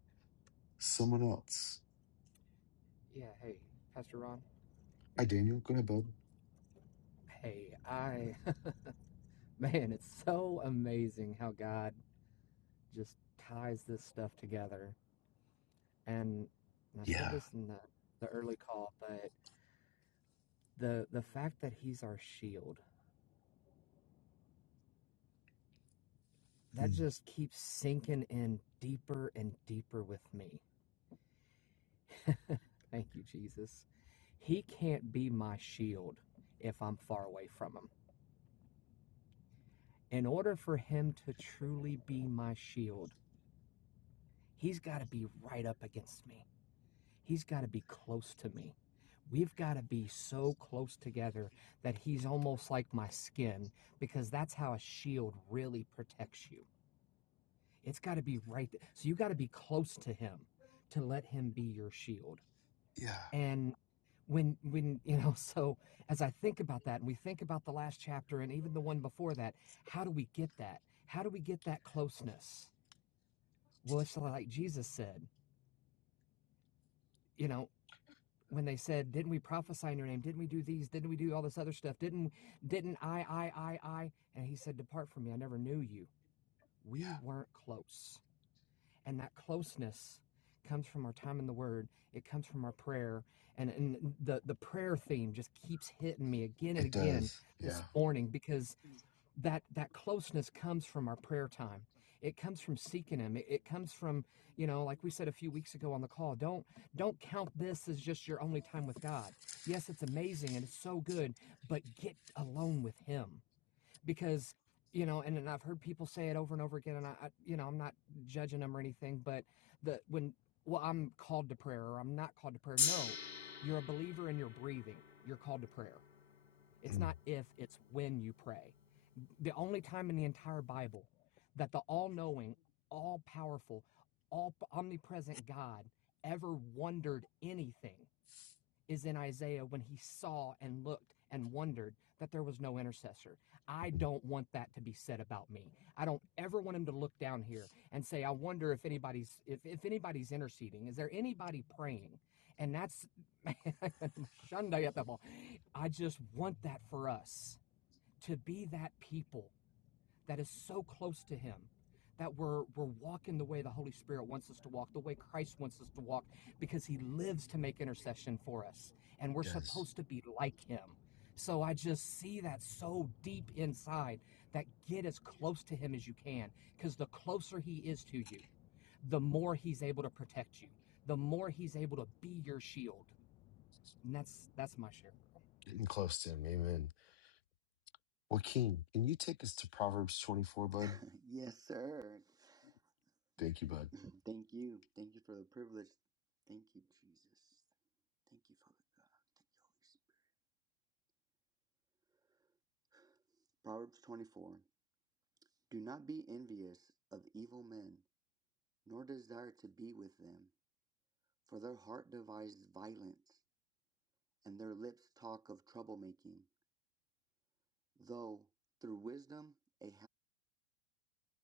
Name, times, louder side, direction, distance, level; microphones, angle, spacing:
voice 1, 0.8-1.8 5.2-6.1 17.0-17.4 26.8-27.0 63.0-63.3 87.0-87.2 96.8-97.9 98.8-98.9 109.5-109.8 110.5-110.6 126.9-127.1 138.3-138.5 143.9-144.1 169.4-169.8 183.8-183.9 185.7-187.3 188.3-191.0 193.4-193.9, left 13 dB, 70° left, 1.6 m, -39 dB
voice 2, 3.1-4.5 6.7-12.0 12.9-14.9 16.1-16.5 16.9-17.9 18.2-19.8 20.8-22.8 26.7-30.6 32.1-32.7 32.9-37.9 40.1-43.1 44.6-46.4 47.1-48.7 49.0-56.7 57.8-62.4 63.0-63.8 64.3-72.7 73.8-75.3 77.4-77.7 78.5-86.1 86.8-88.2 88.9-97.3 97.6-113.4 113.8-114.5 114.9-120.3 120.7-126.0 126.8-131.1 131.3-132.5 132.9-134.0 134.3-135.8 136.2-138.0 138.9-141.0 141.3-153.1 153.4-157.6 158.2-159.5 160.3-161.7 162.0-183.0 183.9-185.4, left 19 dB, 25° left, 0.3 m, -43 dB
Gong, 122.8-129.1 129.9-130.0, left 7 dB, 90° left, 3.4 m, -44 dB
voice 3, 190.8-192.8 193.9-195.9 196.5-197.6 198.3-199.1 199.8-200.0 202.9-203.2 203.6-204.6 205.7-208.0 208.9-210.5 211.5-213.4 214.4-216.5 218.0-218.5 218.8-219.6 219.8-220.1, right 4 dB, 10° right, 1.6 m, -51 dB
hypercardioid pair, 110°, 32 cm